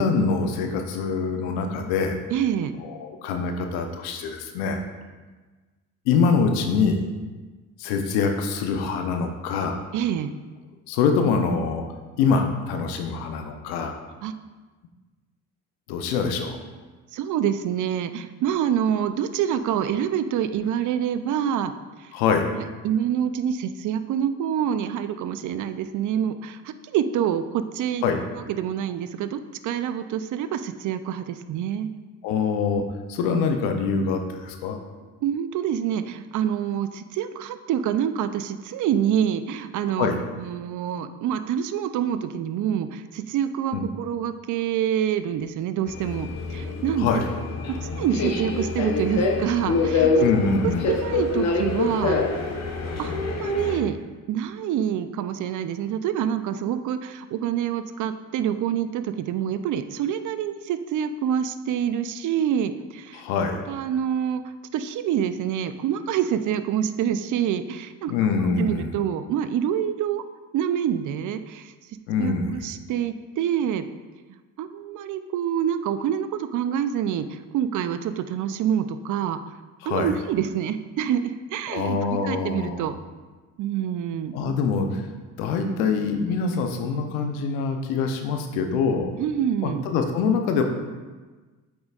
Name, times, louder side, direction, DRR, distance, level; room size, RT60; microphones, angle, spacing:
voice 1, 0.0-2.2 2.8-4.8 6.1-7.0 7.8-9.8 10.9-11.8 12.2-14.0 15.9-16.6 22.1-22.5 28.0-28.2 32.2-32.8 33.1-34.8 40.0-40.2 43.7-43.8 46.9-47.3 50.2-50.9 63.1-63.6 68.1-69.0 72.1-72.6 79.8-80.2 81.7-82.9 84.3-85.0 85.4-89.1 89.6-90.6, left 5 dB, 85° left, 5 dB, 0.8 m, -24 dB
voice 2, 2.3-2.8 9.9-10.3 14.2-14.3 17.1-21.7 22.0-22.1 22.5-28.0 28.5-31.9 35.2-47.1 47.8-50.1 50.6-52.2 53.0-54.0 54.3-63.2 63.7-64.4 64.7-68.1 68.4-70.2 70.5-71.7 72.2-73.9 74.6-79.4 79.9-83.0 83.6-84.3 89.1-89.8, right 9 dB, 55° right, 11 dB, 0.5 m, -26 dB
Subway metro underground, 45.9-53.8, left 3 dB, 45° left, 1.0 m, -25 dB
7.8 x 5.1 x 2.4 m, 1.3 s
supercardioid pair, 70°, 36 cm